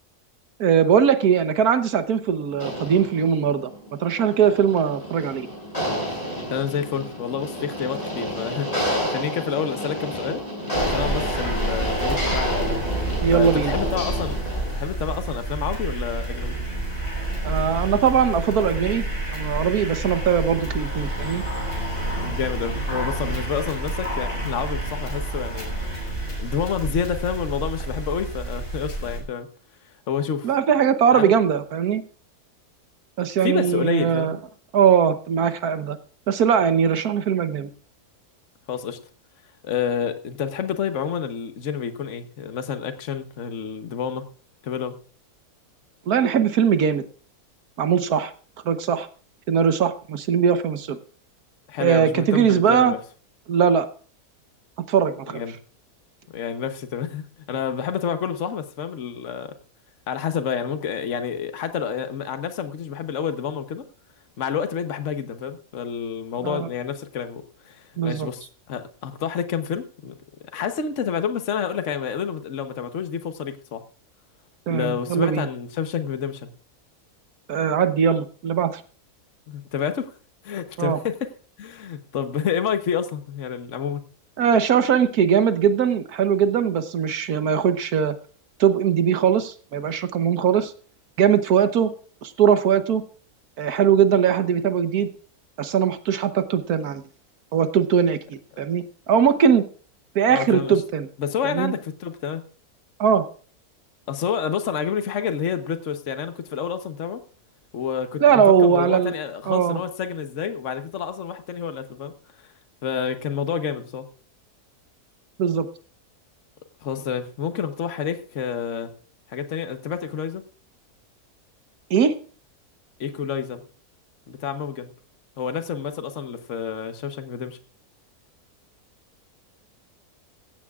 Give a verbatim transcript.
أه بقول لك ايه، انا كان عندي ساعتين في الفاضيين في اليوم النهارده، ما ترشح لي كده فيلم اتفرج عليه. تمام زي الفل والله. بص، في اختيارات كتير ف- خليني كده في الاول اسالك كام سؤال عشان بس الظروف معاك. يلا فانت بينا. بتحب تتابع اصلا بتحب تتابع اصلا افلام عربي ولا اجنبي؟ أه انا طبعا افضل اجنبي عن عربي، بس انا بتابع برضه في الاثنين، فاهمني. جامد أوي. هو بص، أنا بالنسبه لي اصلا نفسك يعني العربي بصراحه بحسه يعني دراما بزياده، فاهم؟ والموضوع مش بحبه قوي فقشطه يعني. تمام. هو شوف، لا، في حاجات عربي عن جامده، فاهمني. بس في بس يعني قليل، فاهم؟ اه آه، معاك حق في ده، بس لا يعني رشح لي فيلم اجنبي. خلاص قشطه. أه، انت بتحب طيب عموما الجينري يكون ايه؟ مثلا الاكشن، الدراما، كده؟ والله انا احب فيلم جامد، معمول صح، اخراج صح، سيناريو صح، ممثلين بيعرفوا يمثلوا. حلو، يعني آه مش مهتم كاتيجوريز بالجانب بقى. نفسه. لا لا، هتفرج ما تخافش. جامد. يعني نفسي تمام. انا بحب اتابع كله بصراحه، بس فاهم ال- على حسب بقى يعني. ممكن يعني حتى لو عن نفسي ما كنتش بحب الاول الدراما وكده، مع الوقت بقيت بحبها جدا، فاهم؟ فالموضوع آه يعني نفس الكلام هو. ماشي، بالظبط. بص ه- هقترح عليك كام فيلم. حاسس ان انت تابعتهم، بس انا هقول لك يعني لو لو ما تابعتوش دي فرصه ليك بصراحه. تمام، لو يلا سمعت بينا. عن شاوشانك ريديمشن. آه عدي، يلا اللي بعده. تابعته؟ تمام. اه طب ايه رايك فيه اصلا يعني عموما؟ آه شاوشانك جامد جدا، حلو جدا، بس مش ما ياخدش آه، توب ام دي بي خالص، ما يبقاش رقم واحد خالص. جامد في وقته، اسطوره في وقته. آه حلو جدا لاي حد بيتابعه جديد. بس انا ما احطوش حتى التوب عشرة عندي. هو التوب عشرين اكيد، فاهمني، او ممكن في اه اخر تمام التوب قشطه، عشرة. بس هو يعني فاهمني. عندك في التوب تمام. اه اصل هو بص، انا عاجبني في حاجه اللي هي البلوت تويست. يعني انا كنت في الاول اصلا متابعه وكنت لا، مفكر لو على موضوع ال... تاني خالص ان هو اه اتسجن ازاي، وبعد كده طلع اصلا واحد تاني هو اللي قتله، فاهم؟ فكان موضوع جامد بصراحه. بالظبط. خلاص تمام، ممكن اقترح عليك آه، حاجات تانية. تابعت ايكولايزر؟ ايه؟ ايكولايزر بتاع مورجان، هو نفس الممثل اصلا اللي في شاوشانك ريديمشن.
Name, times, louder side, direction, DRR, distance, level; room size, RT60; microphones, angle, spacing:
voice 1, 0.6-3.7 4.0-5.5 13.2-13.7 17.4-19.0 19.3-21.4 30.4-32.0 33.2-34.4 34.7-36.0 36.3-37.7 46.1-47.1 47.8-48.3 48.6-49.1 49.5-51.0 51.8-52.9 53.5-53.9 54.9-55.4 66.4-66.7 68.0-68.3 74.7-75.5 77.5-78.8 80.8-81.0 84.4-88.2 88.6-90.7 91.2-91.9 92.2-93.0 93.6-95.1 95.6-97.0 97.5-99.6 100.1-101.1 101.4-101.7 103.0-103.2 108.2-109.1 109.5-109.8 115.4-115.7 121.9-122.1, right 8 dB, 80° right, 10 dB, 1.4 m, -20 dB
sound 1, 2.5-14.9, equal, 25° left, 7.4 m, -30 dB
voice 2, 6.5-8.7 9.1-12.8 13.3-16.6 22.2-25.7 26.4-29.5 30.1-30.5 31.1-31.3 33.4-34.4 38.7-39.0 39.6-44.3 44.6-44.9 51.7-53.0 55.3-55.6 56.3-59.5 60.1-63.8 64.4-70.2 70.5-73.8 74.7-76.5 79.5-80.1 80.4-81.3 81.6-84.0 100.3-100.8 101.2-102.4 104.1-107.2 107.7-112.1 112.8-114.0 116.8-118.9 119.3-120.4 123.0-123.6 124.3-124.9 125.4-127.6, left 7 dB, 55° left, 8 dB, 1.3 m, -29 dB
sound 2, 10.7-29.2, right 1 dB, 40° left, 6.6 m, -29 dB
16.0 x 15.0 x 2.4 m, 0.41 s
omnidirectional pair, 1.6 m